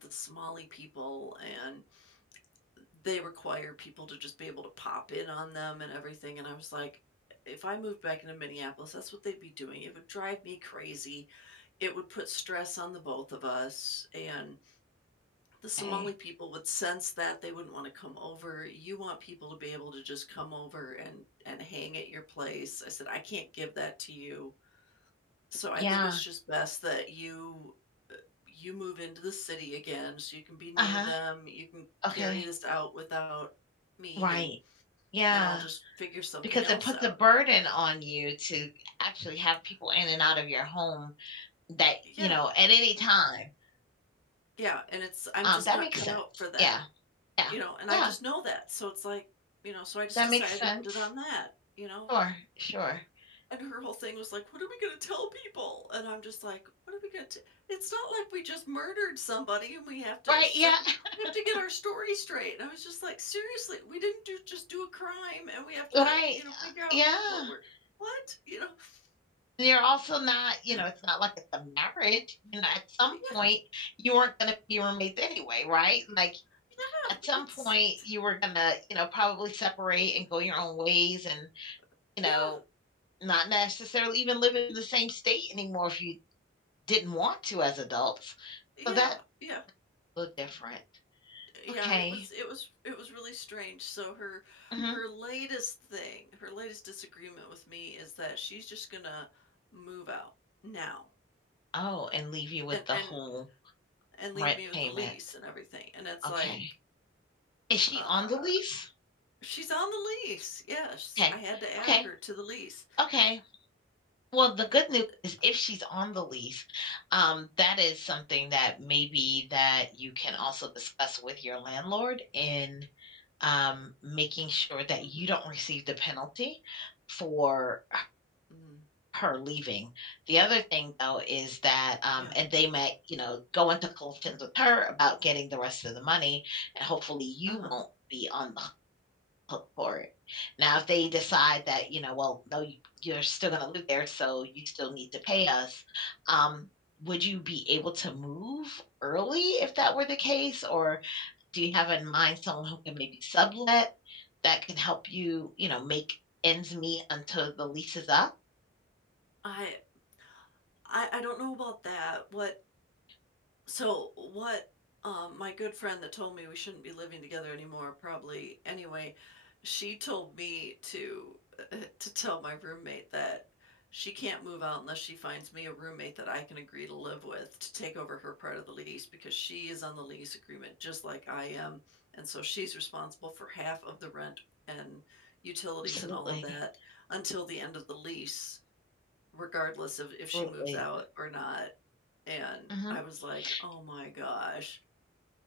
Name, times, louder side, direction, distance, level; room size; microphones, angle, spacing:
voice 1, 0.0-2.2 3.0-6.9 7.5-14.5 15.6-24.5 25.5-27.7 28.5-33.5 34.0-34.5 35.3-37.1 42.2-42.4 44.6-46.7 47.5-49.2 49.6-51.5 51.8-52.1 53.5-56.6 56.9-60.7 61.2-67.0 67.3-67.6 68.0-69.0 70.7-70.8 73.2-73.3 76.8-77.4 82.2-82.6 88.8-89.2 89.4-89.7 91.5-99.4 99.7-100.3 100.6-101.0 102.7-103.2 104.2-106.5 107.9-108.5 109.4-113.0 124.9-125.3 128.5-128.8 132.2-132.3 137.5-137.7 159.4-159.8 160.2-160.5 160.9-162.5 163.7-164.6 165.0-171.3 171.7-184.3 184.7-188.6 189.3-191.7 192.3-194.8, left 2 dB, 85° left, 0.7 m, -39 dB
voice 2, 15.8-16.1 25.8-26.2 30.8-31.2 32.0-32.5 34.2-34.6 35.1-35.7 36.4-38.7 39.0-43.5 45.4-46.1 46.6-46.8 47.4-47.6 47.9-48.1 50.2-51.1 52.1-53.0 53.3-53.4 60.3-61.0 65.9-67.5 69.6-76.4 77.0-81.8 82.2-82.6 83.2-86.2 86.9-88.6 88.9-89.1 90.2-90.8 91.3-91.5 91.8-92.2 94.7-95.0 101.7-103.4 104.4-105.1 106.2-106.7 107.7-108.9 111.2-111.3 111.8-112.1 113.0-113.4 114.3-128.0 129.1-137.8 138.1-138.7 139.5-142.7 143.0-146.7 147.0-156.0 156.4-158.3 185.9-186.6 190.3-190.8 192.7-193.0 193.4-193.6, left 4 dB, 25° left, 0.4 m, -30 dB
3.1 x 2.1 x 2.2 m
head